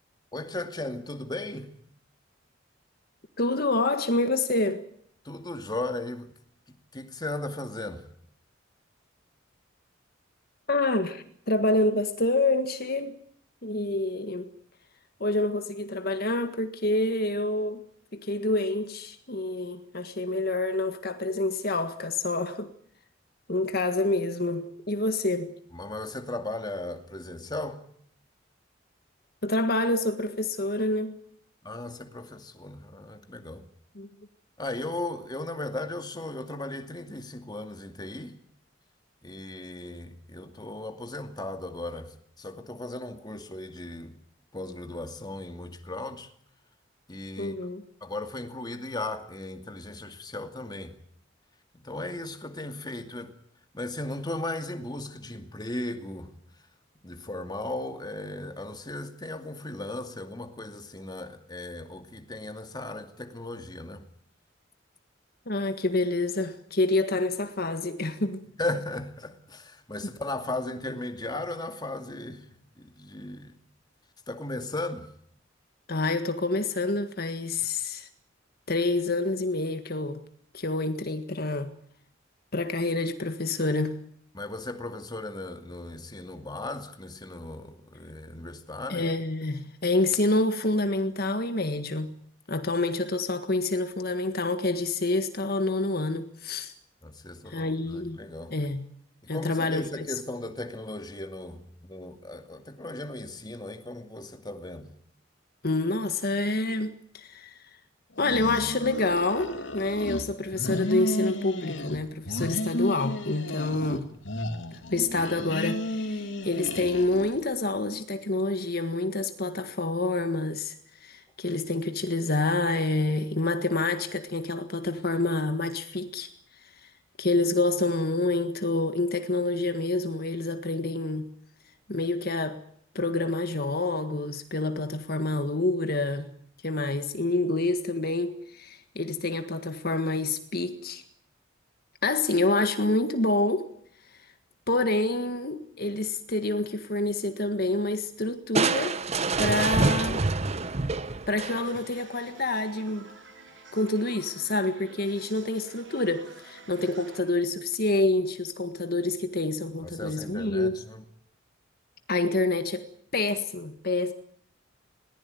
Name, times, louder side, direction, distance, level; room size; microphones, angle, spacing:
voice 1, 0.3-1.7 5.2-6.4 6.9-8.1 25.7-27.8 31.6-33.6 34.6-38.4 39.2-44.1 44.5-46.3 47.1-47.6 48.0-51.0 51.7-53.3 53.7-56.3 57.0-64.0 68.6-72.4 72.8-73.5 74.3-75.1 84.3-89.1 97.0-98.6 99.2-104.9 159.8-161.0, left 2 dB, 20° left, 2.4 m, -36 dB
voice 2, 3.4-4.8 10.7-13.2 13.6-14.5 15.2-17.8 18.1-22.7 23.5-25.6 29.4-31.2 34.0-34.1 47.4-47.9 65.5-68.4 70.0-70.1 75.9-78.1 78.7-80.2 80.5-81.7 82.5-84.0 88.9-92.2 92.5-96.7 97.5-98.2 98.5-98.9 99.3-100.1 105.6-107.6 108.2-114.1 114.7-120.8 121.0-126.3 127.2-131.3 131.9-132.6 133.0-136.3 136.6-141.0 142.0-143.7 144.7-149.0 149.4-150.2 151.3-153.1 153.7-160.8 162.1-162.9 163.1-164.1, left 2 dB, 50° left, 1.7 m, -27 dB
sound 1, 108.2-110.2 110.5-112.0 112.2-114.0 114.2-117.4, left 1 dB, 75° left, 2.9 m, -32 dB
Crushing, 148.5-151.9, right 3 dB, 35° right, 1.0 m, -26 dB
sound 2, 151.5-157.2, right 3 dB, 70° right, 7.8 m, -50 dB
21.5 x 19.5 x 9.4 m
head